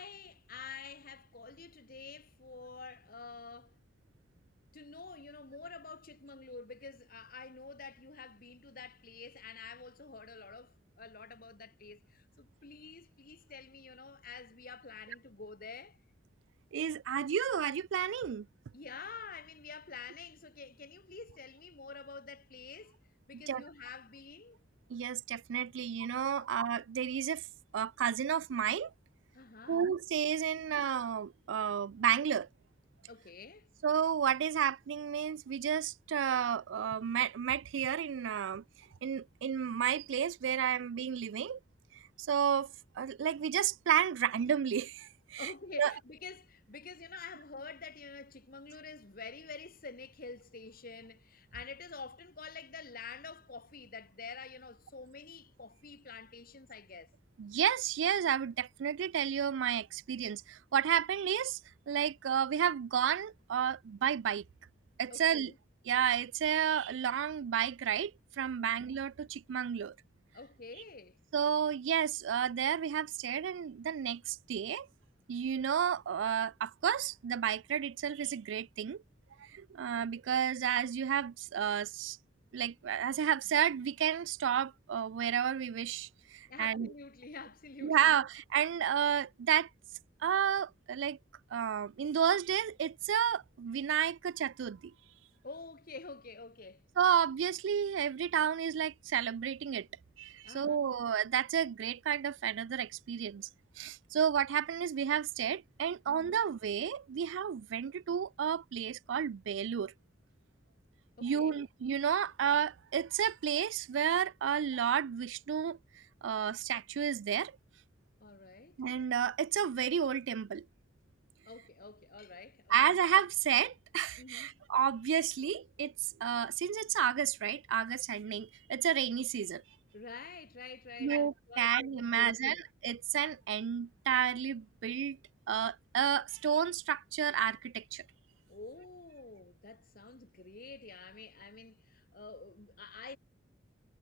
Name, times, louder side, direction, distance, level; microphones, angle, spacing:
voice 1, 0.0-3.7 4.7-16.0 18.7-23.0 23.3-24.6 26.3-26.4 29.3-29.8 33.1-33.7 45.4-57.1 65.1-65.6 68.6-68.8 70.3-71.2 86.5-88.3 95.4-96.8 100.4-101.0 106.1-106.4 111.2-111.7 118.2-118.8 121.5-123.0 124.2-124.5 129.9-132.6 138.5-143.2, left 4 dB, 50° left, 1.6 m, -48 dB
voice 2, 16.7-18.5 23.5-23.7 24.9-27.4 27.7-28.9 29.7-32.5 33.8-38.6 39.0-41.6 42.2-45.5 45.8-45.9 57.4-61.6 61.9-64.4 65.0-65.5 65.9-68.1 68.4-69.9 71.3-74.9 75.3-79.0 79.5-82.2 82.5-86.9 87.8-89.7 90.2-91.2 91.5-94.9 97.0-99.9 100.2-103.5 103.8-109.9 111.2-115.8 116.2-117.5 118.8-120.6 122.7-125.9 126.2-129.6 131.0-132.6 132.8-135.2 135.5-138.0, right 8 dB, 85° right, 0.4 m, -31 dB
head